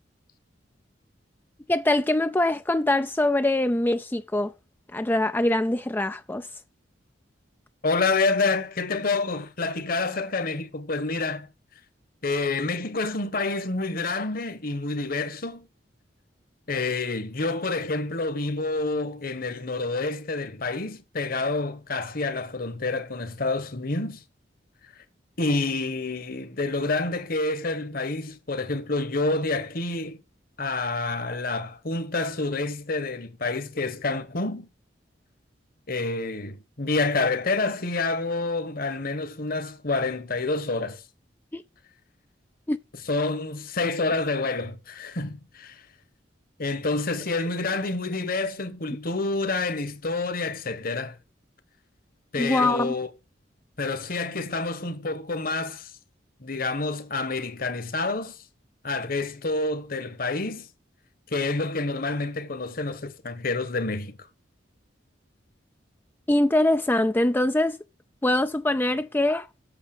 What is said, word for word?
¿Qué tal? ¿Qué me puedes contar sobre México a, ra- a grandes rasgos? Hola, Berna, ¿qué te puedo co- platicar acerca de México? Pues mira, eh, México es un país muy grande y muy diverso. Eh, yo, por ejemplo, vivo en el noroeste del país, pegado casi a la frontera con Estados Unidos. Y de lo grande que es el país, por ejemplo, yo de aquí a la punta sureste del país, que es Cancún, eh, vía carretera sí hago al menos unas cuarenta y dos horas. Son seis horas de vuelo. Entonces sí es muy grande y muy diverso en cultura, en historia, etcétera. Wow. Pero, pero sí aquí estamos un poco más, digamos, americanizados al resto del país, que es lo que normalmente conocen los extranjeros de México. Interesante. Entonces, puedo suponer que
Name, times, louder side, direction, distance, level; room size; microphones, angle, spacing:
voice 1, 1.7-4.5 4.9-6.5 41.5-41.6 42.7-42.8 52.4-52.9 66.3-67.8 68.2-69.5, left 1 dB, 10° left, 0.4 m, -23 dB
voice 2, 7.8-11.5 12.2-15.7 16.7-24.2 25.4-30.2 30.6-34.7 35.9-41.0 43.1-45.8 46.6-51.2 52.3-53.1 53.8-55.9 56.4-58.4 58.8-60.7 61.3-64.2, left 3 dB, 55° left, 1.5 m, -28 dB
8.5 x 6.8 x 6.8 m
head